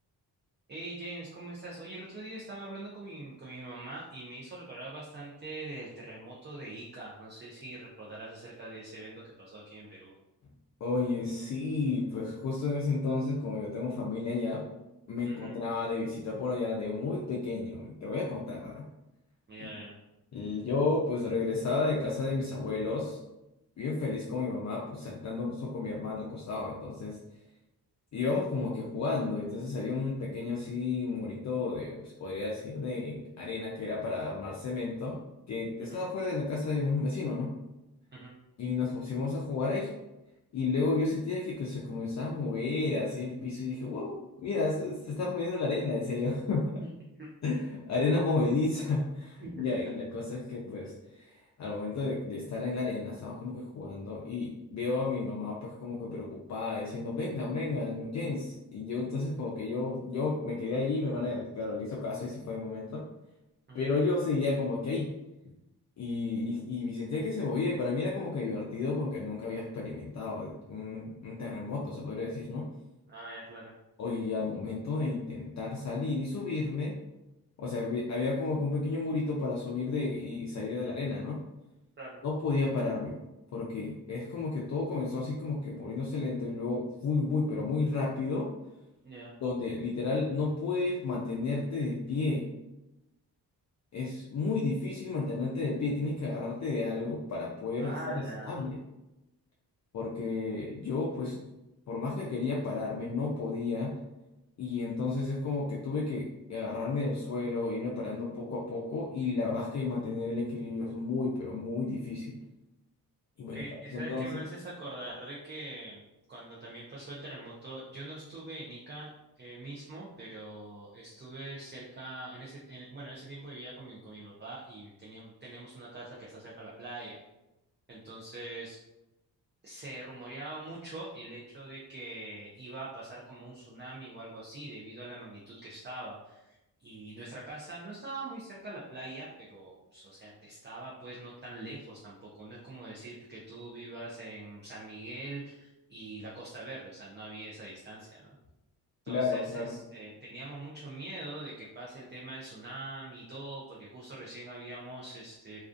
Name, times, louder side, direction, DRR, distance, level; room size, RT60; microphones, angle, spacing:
voice 1, 0.7-10.1 15.2-15.6 19.5-19.9 35.8-36.0 38.1-38.4 46.8-46.9 49.4-49.6 63.7-63.8 73.1-73.8 82.0-82.2 89.0-89.4 97.8-98.6 113.5-116.0 116.3-119.1 119.4-127.2 127.9-128.8 129.6-148.3 149.0-155.6, right 2 dB, 30° right, -5 dB, 0.5 m, -43 dB
voice 2, 10.8-14.6 15.1-18.8 19.6-19.7 20.3-23.2 23.8-27.2 28.1-35.2 35.5-37.5 38.6-39.9 40.5-46.7 47.4-63.0 63.7-65.1 66.0-72.6 74.0-76.9 77.6-81.4 82.2-83.2 83.5-88.5 89.4-92.5 93.9-98.8 99.9-101.4 101.9-103.9 104.6-112.4 113.4-113.6 113.9-114.3 149.1-149.7, left 3 dB, 45° left, -3 dB, 0.5 m, -32 dB
2.4 x 2.3 x 2.5 m, 0.96 s
cardioid pair, 75°, 39 cm